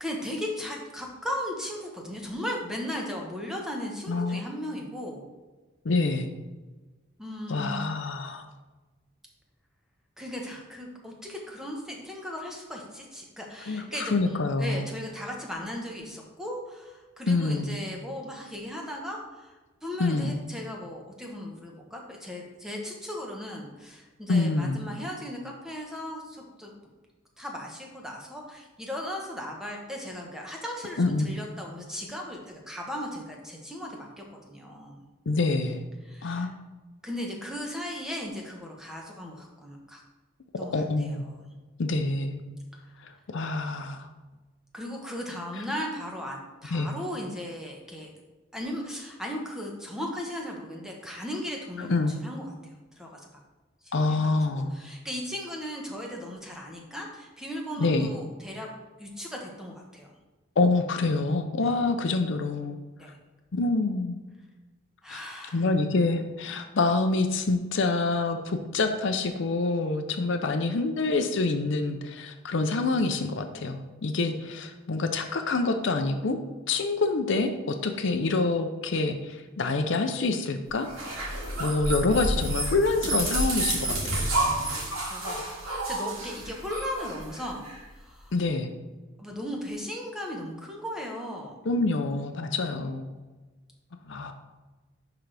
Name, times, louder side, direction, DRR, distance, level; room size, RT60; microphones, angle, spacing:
voice 1, 0.0-5.3 7.2-7.9 10.2-19.6 19.8-26.7 27.4-35.0 36.0-36.5 37.0-40.0 40.6-41.4 44.7-48.1 48.5-52.4 53.0-53.2 53.8-58.7 59.0-60.1 61.6-61.8 63.0-63.2 65.0-65.7 85.1-87.7 88.0-88.3 89.2-91.5, equal, 5° right, -1 dB, 1.0 m, -37 dB
voice 2, 4.1-4.4 5.8-6.3 7.5-8.5 13.7-14.9 17.3-17.8 20.0-20.4 24.3-24.9 31.0-31.3 35.3-35.8 36.2-36.5 40.5-41.3 41.8-42.4 43.0-44.1 46.7-46.9 51.8-52.2 53.9-54.7 57.8-58.1 60.6-62.8 63.5-64.2 65.1-65.2 65.5-76.4 76.7-81.2 81.6-84.3 88.3-88.7 91.7-93.1 94.1-94.3, left 3 dB, 60° left, 6 dB, 0.5 m, -26 dB
sound 1, 80.8-87.8, right 1 dB, 90° right, 2.0 m, -30 dB
10.5 x 3.9 x 3.3 m, 1.2 s
head